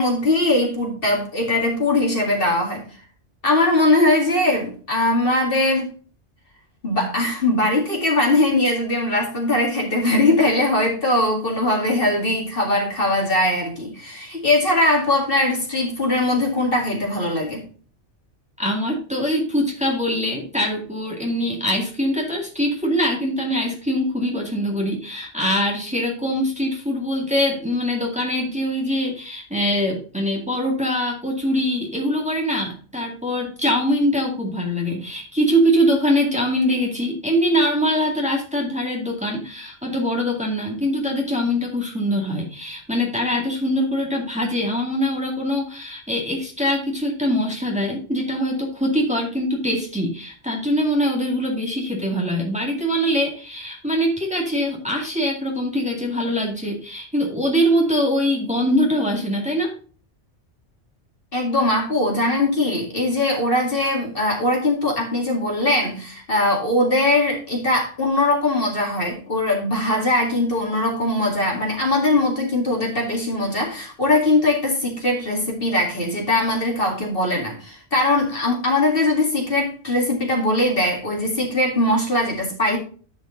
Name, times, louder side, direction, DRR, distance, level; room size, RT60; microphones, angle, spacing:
voice 1, 0.0-2.8 3.4-5.9 6.8-17.7 61.3-82.8, left 2 dB, 50° left, 0 dB, 2.5 m, -21 dB
voice 2, 18.6-59.8, equal, 5° right, -1 dB, 2.1 m, -23 dB
10.5 x 5.2 x 3.8 m, 0.39 s
omnidirectional pair, 1.2 m